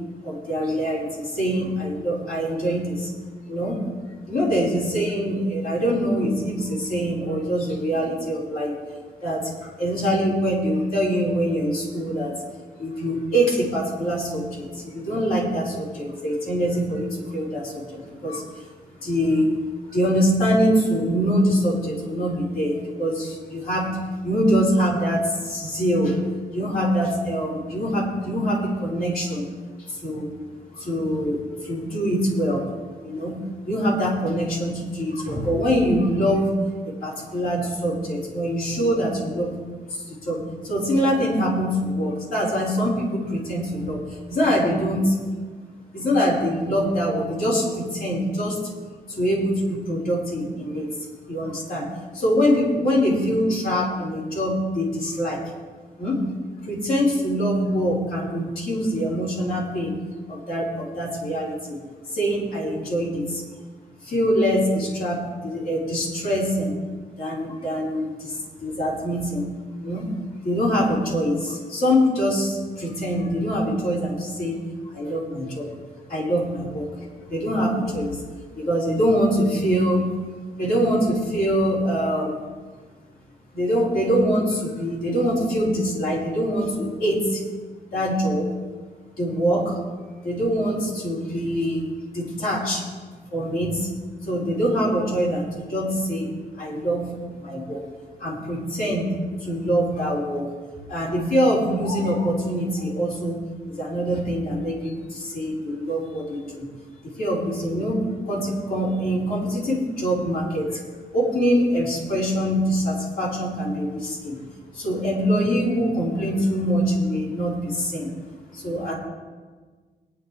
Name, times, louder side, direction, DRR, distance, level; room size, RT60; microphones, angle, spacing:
voice 1, 0.2-3.1 3.5-3.8 4.3-8.7 9.2-12.4 12.8-18.7 19.0-19.5 19.9-23.9 24.2-26.2 26.5-29.5 29.9-30.3 30.7-32.7 33.0-33.4 33.6-36.5 36.8-39.5 39.9-45.2 45.9-48.6 49.1-50.9 51.3-51.9 52.1-55.4 56.0-56.2 56.6-60.0 60.3-61.8 62.1-63.4 64.0-66.7 67.2-69.4 69.8-70.1 70.4-75.7 76.1-76.9 77.2-78.2 78.6-80.1 80.6-82.4 83.5-87.4 87.9-88.5 89.2-89.8 90.2-91.8 92.1-92.9 93.3-93.9 94.2-97.8 98.2-99.1 99.4-100.4 100.9-103.4 103.7-106.7 107.0-110.9 111.1-114.4 114.7-118.1 118.5-118.9, equal, 60° left, -5 dB, 5.0 m, -24 dB
22.5 x 9.8 x 3.4 m, 1.5 s
wide cardioid pair, 160°, 17 cm